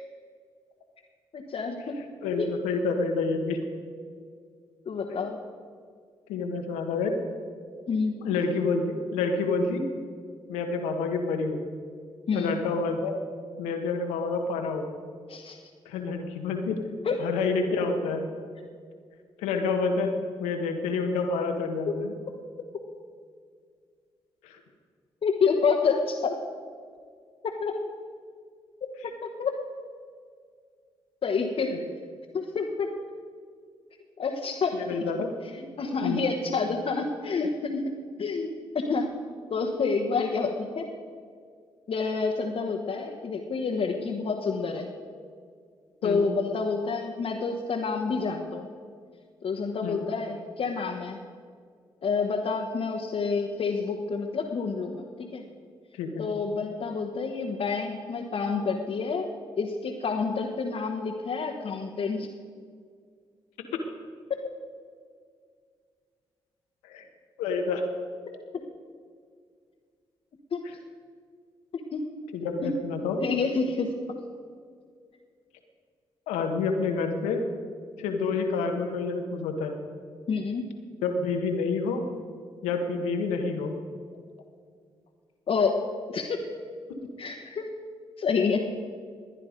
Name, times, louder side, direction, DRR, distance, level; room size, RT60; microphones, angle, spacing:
voice 1, 1.3-2.0 2.4-2.5 4.9-5.4 7.9-8.2 12.3-12.5 15.3-15.6 17.0-17.2 21.9-22.0 25.2-26.4 27.4-27.7 29.0-29.5 31.2-31.8 32.3-32.9 34.2-35.1 35.8-39.1 39.5-40.9 41.9-44.9 46.0-48.7 49.4-51.2 52.0-55.5 56.2-59.3 59.6-62.3 70.5-70.6 71.9-72.1 72.6-72.7 73.2-73.9 80.3-80.7 85.5-85.8 86.1-86.5 87.2-87.7 88.2-88.7, left 4 dB, 60° left, -1 dB, 1.3 m, -28 dB
voice 2, 2.2-3.6 6.3-7.1 8.2-9.9 10.5-11.6 12.3-13.1 13.6-14.9 15.8-16.8 17.2-18.2 19.4-20.1 20.4-22.1 24.4-24.6 31.7-31.8 34.7-35.3 36.0-36.3 46.0-46.2 49.8-50.0 55.9-56.3 63.7-63.8 66.8-67.0 67.4-67.8 72.3-73.2 76.3-77.4 78.0-79.8 81.0-82.0 82.6-83.8, left 4 dB, 90° left, 4 dB, 1.3 m, -28 dB
19.5 x 10.0 x 5.2 m, 2.1 s
hypercardioid pair, 45°, 11 cm